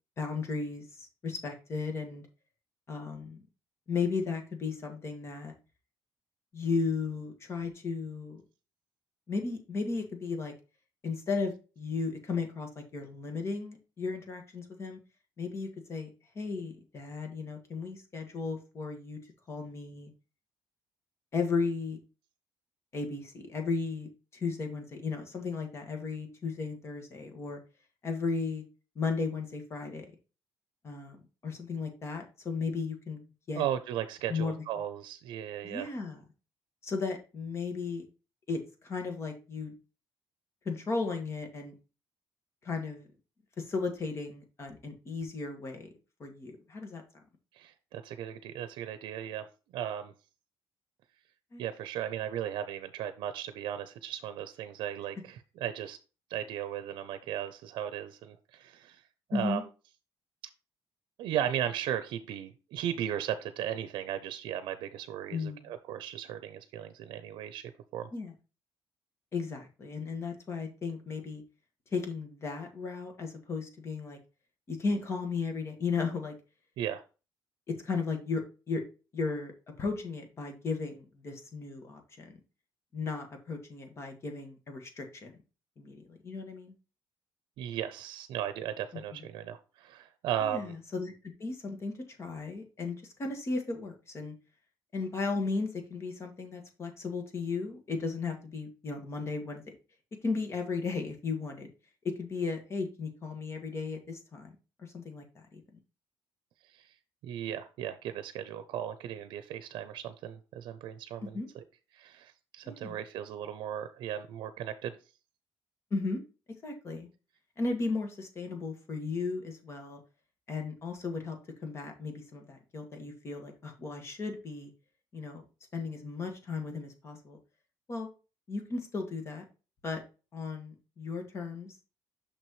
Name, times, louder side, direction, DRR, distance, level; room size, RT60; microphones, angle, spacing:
voice 1, 0.2-2.3 2.9-3.4 3.9-5.5 6.5-8.4 9.3-10.5 11.0-15.0 15.4-16.1 16.4-19.2 19.5-20.1 21.3-22.0 22.9-27.6 28.0-28.6 29.0-30.1 30.8-31.2 31.4-33.2 33.5-33.6 34.3-34.5 35.6-36.2 36.8-38.1 38.5-39.7 40.7-41.7 42.6-43.1 43.6-45.9 46.2-47.0 51.5-51.6 59.3-59.6 65.3-65.7 68.1-68.3 69.3-71.4 71.9-74.2 74.7-76.4 77.8-78.4 78.7-78.8 79.1-79.5 79.8-82.3 82.9-85.3 85.8-86.7 88.9-89.2 90.4-91.1 91.4-91.9 92.2-94.3 94.9-99.6 100.2-101.7 102.2-104.5 104.8-105.3 105.5-105.6 111.2-111.5 112.6-113.0 115.9-116.2 116.6-117.1 117.6-120.0 120.5-121.4 121.6-124.7 125.1-125.4 125.7-127.4 127.9-128.1 128.5-129.4 129.8-130.0 130.3-131.7, left 4 dB, 35° left, 4 dB, 1.7 m, -35 dB
voice 2, 33.6-35.9 47.5-49.5 49.7-50.1 51.6-56.0 56.3-59.0 59.3-59.6 61.2-68.1 76.8-77.0 87.6-90.8 106.7-106.9 107.2-111.6 111.9-115.0, right 10 dB, 80° right, 11 dB, 0.6 m, -36 dB
6.3 x 6.1 x 3.2 m, 0.32 s
cardioid pair, 140°, 8 cm